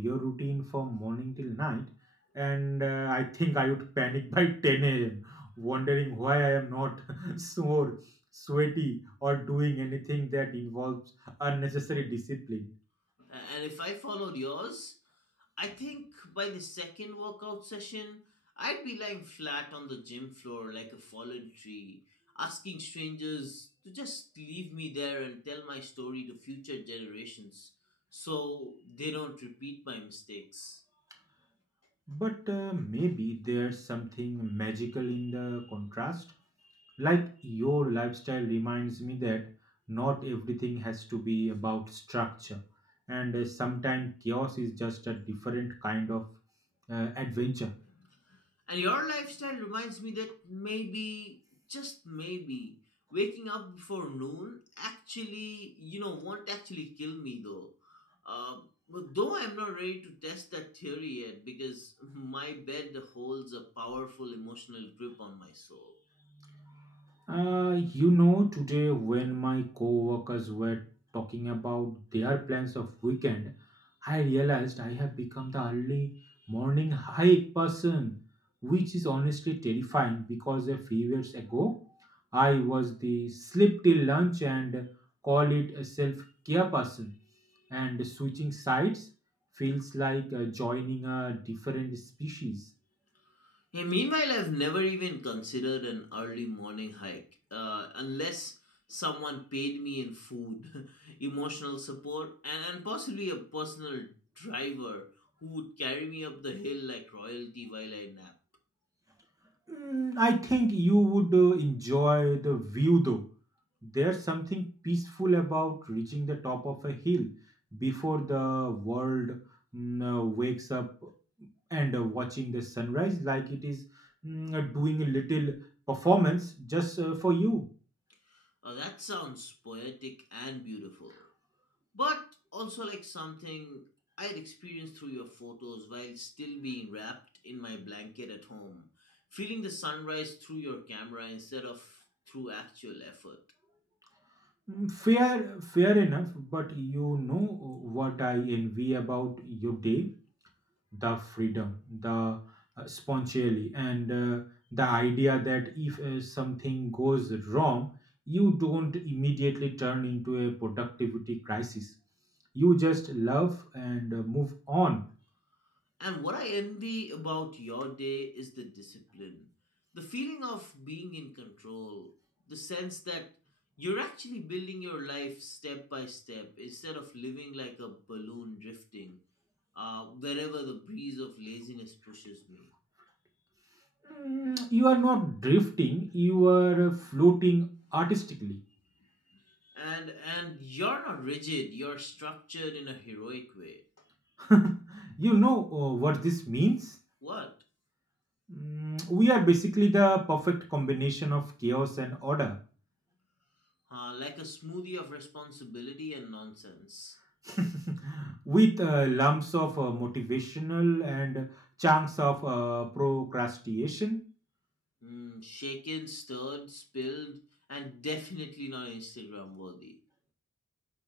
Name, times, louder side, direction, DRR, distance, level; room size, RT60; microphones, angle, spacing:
voice 1, 0.0-1.8 2.3-7.9 8.3-11.0 11.4-12.7 32.1-36.2 37.0-39.4 39.9-42.6 43.1-46.2 46.9-47.7 67.3-70.8 71.1-73.5 74.0-76.1 76.5-78.1 78.6-81.8 82.3-84.9 85.2-87.1 87.7-89.1 89.6-92.6 109.7-113.2 113.8-117.3 117.7-119.4 119.7-121.1 121.7-123.8 124.2-125.6 125.9-127.6 144.7-150.1 151.0-152.4 152.8-154.4 154.7-157.9 158.3-161.9 162.5-165.0 184.0-188.6 194.4-196.9 198.5-202.6 207.4-214.2, right 1 dB, 10° right, 2 dB, 1.7 m, -29 dB
voice 2, 13.2-14.9 15.6-18.2 18.6-22.0 22.3-27.7 28.1-30.8 35.5-35.8 36.8-37.0 48.7-51.3 51.7-52.7 53.1-65.9 93.7-97.2 97.5-105.1 105.4-108.3 128.3-131.2 131.9-132.2 132.5-133.8 134.2-137.2 137.4-138.8 139.3-143.4 166.0-169.5 169.9-172.1 172.5-173.3 173.8-179.2 179.7-182.7 186.3-186.4 189.6-193.8 197.2-197.5 203.9-207.2 215.0-217.4 217.7-219.9, left 2 dB, 45° left, 3 dB, 1.6 m, -38 dB
5.4 x 4.6 x 5.3 m, 0.36 s
wide cardioid pair, 50°, 34 cm